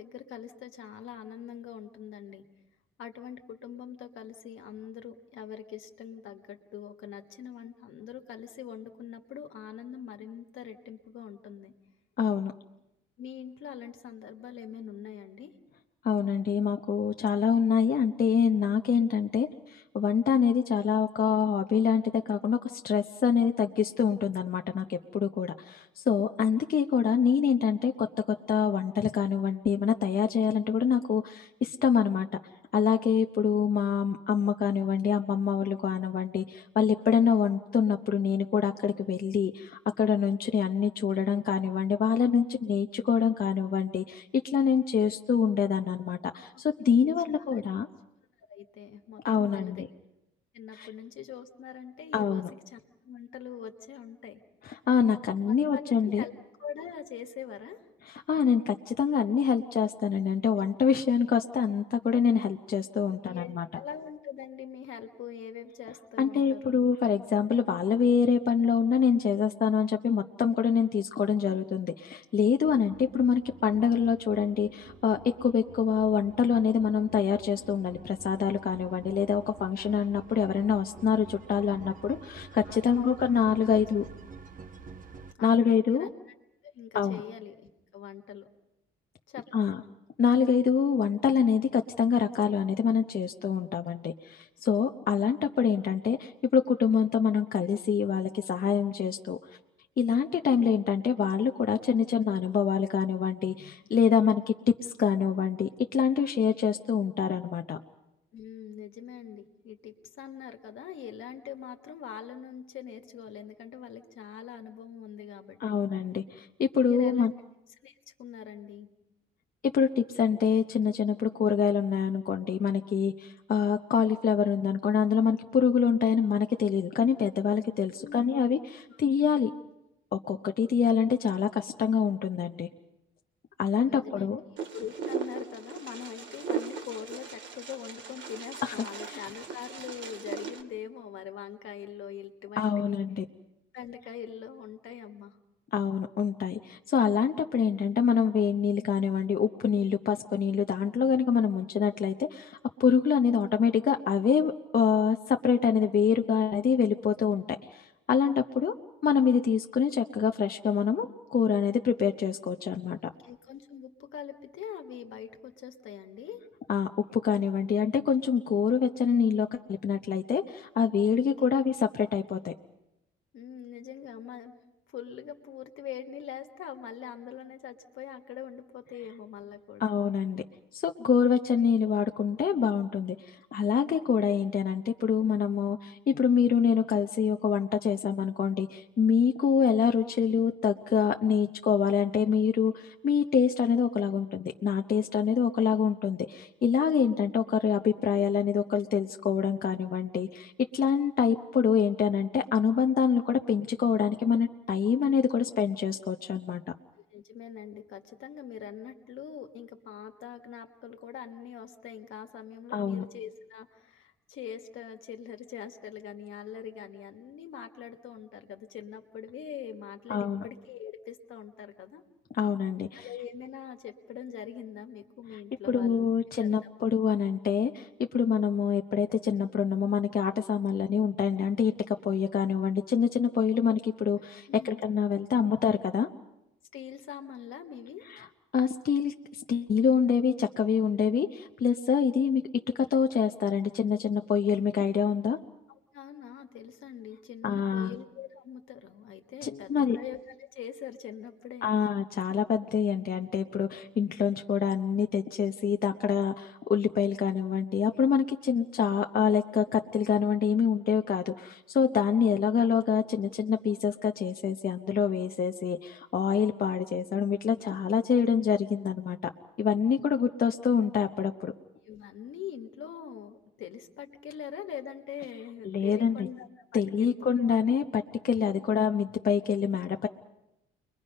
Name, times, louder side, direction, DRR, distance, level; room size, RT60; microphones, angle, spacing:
voice 1, 0.0-2.4 3.0-11.7 13.2-15.5 47.0-47.6 48.5-49.9 50.5-54.4 55.4-56.3 56.6-57.8 63.1-66.8 81.6-81.7 82.7-83.3 83.7-83.8 85.4-86.1 86.6-88.5 89.3-89.7 108.3-115.8 116.9-117.3 117.8-118.9 128.0-128.2 128.9-129.0 133.9-134.3 134.7-143.0 143.7-145.4 163.2-166.4 171.1-171.5 173.3-174.5 174.9-179.9 207.1-222.0 222.9-226.5 234.5-234.8 236.7-238.0 245.9-251.7 271.8-277.3 278.7-278.8, left 9 dB, 80° left, 5 dB, 1.7 m, -43 dB
voice 2, 12.2-12.5 16.0-32.3 32.7-47.9 49.2-49.9 50.8-50.9 52.1-52.5 54.6-56.3 58.1-63.7 66.2-84.0 85.4-86.1 86.9-87.2 89.5-89.8 90.2-99.4 100.0-104.5 105.0-107.8 115.6-117.3 119.7-129.5 130.1-132.7 133.6-134.4 138.6-138.7 139.1-139.2 142.6-143.2 145.7-157.4 157.7-158.7 159.0-163.0 166.7-172.5 179.8-180.4 180.7-206.6 212.7-213.0 220.1-220.5 222.4-223.1 225.7-236.1 238.1-238.3 238.5-242.4 242.9-245.4 247.4-248.0 249.4-250.0 251.6-269.2 269.6-271.5 275.6-276.3 276.7-280.1, left 7 dB, 50° left, 4 dB, 0.9 m, -26 dB
sound 1, 72.6-85.3, right 4 dB, 40° right, 1.3 m, -49 dB
Wind, 134.6-140.6, right 6 dB, 70° right, 2.2 m, -38 dB
29.5 x 22.5 x 5.4 m, 0.88 s
cardioid pair, 90°, 20 cm